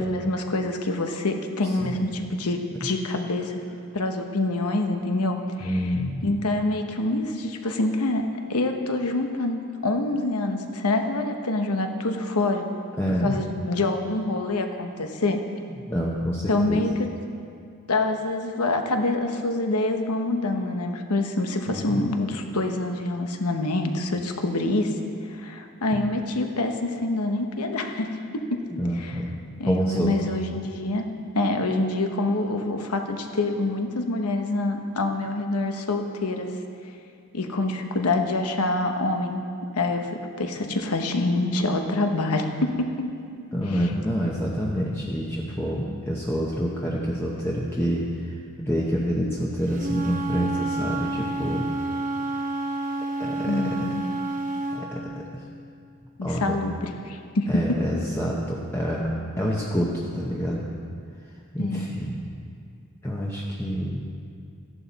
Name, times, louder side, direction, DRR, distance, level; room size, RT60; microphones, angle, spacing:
voice 1, 0.0-3.6 3.9-5.9 6.2-12.7 13.2-15.4 16.5-17.1 17.9-24.9 25.3-28.6 28.9-29.2 29.6-31.0 31.3-36.5 37.3-39.4 39.7-43.1 43.7-43.9 53.5-54.0 56.2-57.5 61.6-61.9, left 2 dB, 90° left, 5 dB, 1.0 m, -26 dB
voice 2, 5.6-6.3 13.0-13.3 15.9-16.8 21.7-22.0 28.7-29.3 29.6-30.1 43.5-51.8 53.2-53.6 54.7-55.2 56.2-56.6 57.5-59.1 59.4-60.6 61.5-62.2 63.0-64.0, equal, 10° left, -4 dB, 0.8 m, -27 dB
Wind instrument woodwind instrument, 49.7-54.8, right 2 dB, 40° right, 0.9 m, -29 dB
14.0 x 11.0 x 4.1 m, 2.4 s
head